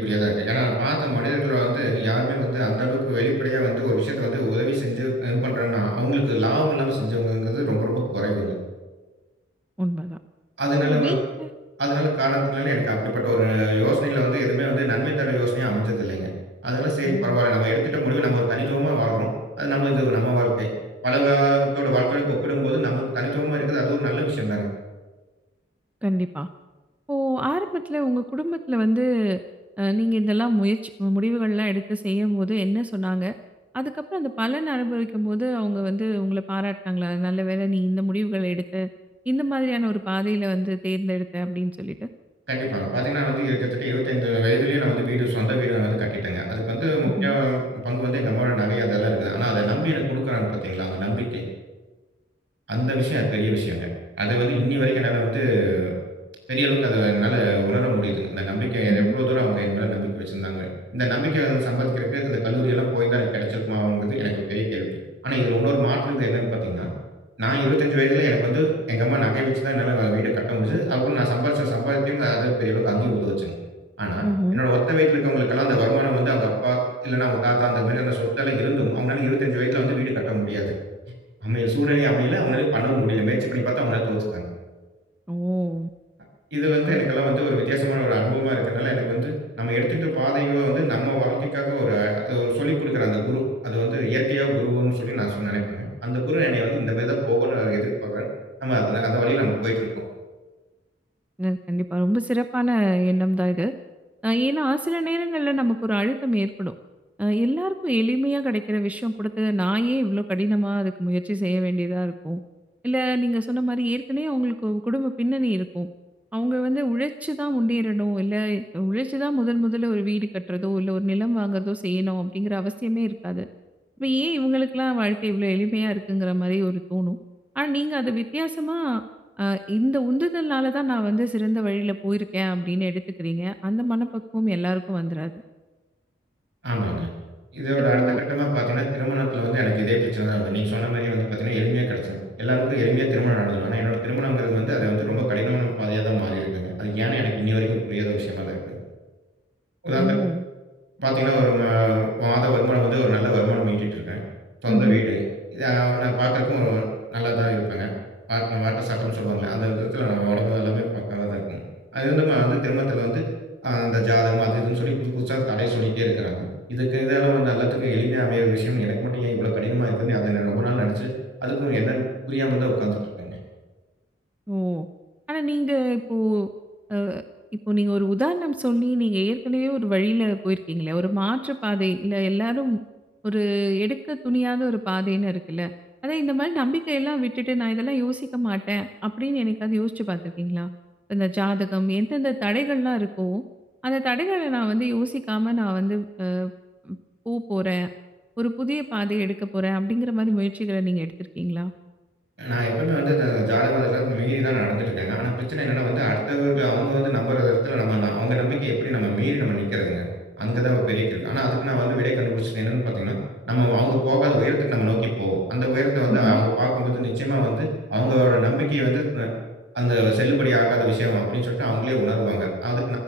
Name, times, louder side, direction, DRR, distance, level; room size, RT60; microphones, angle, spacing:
voice 1, 0.0-8.5 10.6-11.2 11.8-16.3 16.6-19.3 19.6-20.7 21.0-24.7 42.5-51.4 52.7-53.9 54.2-56.0 56.5-66.9 67.4-73.5 74.0-74.3 74.5-80.7 81.4-84.5 86.5-98.3 98.6-100.0 136.6-137.1 137.5-148.8 149.8-150.2 151.0-154.2 154.6-155.2 155.5-157.9 158.3-161.6 161.9-163.3 163.6-171.1 171.4-173.4 202.4-210.1 210.4-213.2 213.5-219.3 219.8-223.0, right 1 dB, 65° right, 2 dB, 6.8 m, -23 dB
voice 2, 9.8-10.2 10.8-11.5 17.0-17.4 26.0-26.5 27.1-29.4 29.8-33.3 33.7-38.9 39.3-42.1 47.1-47.4 58.9-59.1 74.2-74.6 85.3-85.9 86.9-87.1 101.4-103.7 104.2-106.7 107.2-112.4 112.8-115.9 116.3-123.5 124.0-127.2 127.5-129.0 129.4-135.3 137.9-138.2 150.0-150.4 154.7-155.0 174.5-174.9 175.3-176.5 176.9-177.2 177.7-182.8 183.2-185.7 186.0-190.7 191.1-193.4 193.8-196.5 196.8-197.0 197.3-197.9 198.4-201.7 216.1-216.4, equal, 10° right, 8 dB, 0.8 m, -24 dB
26.0 x 16.0 x 7.0 m, 1.2 s
head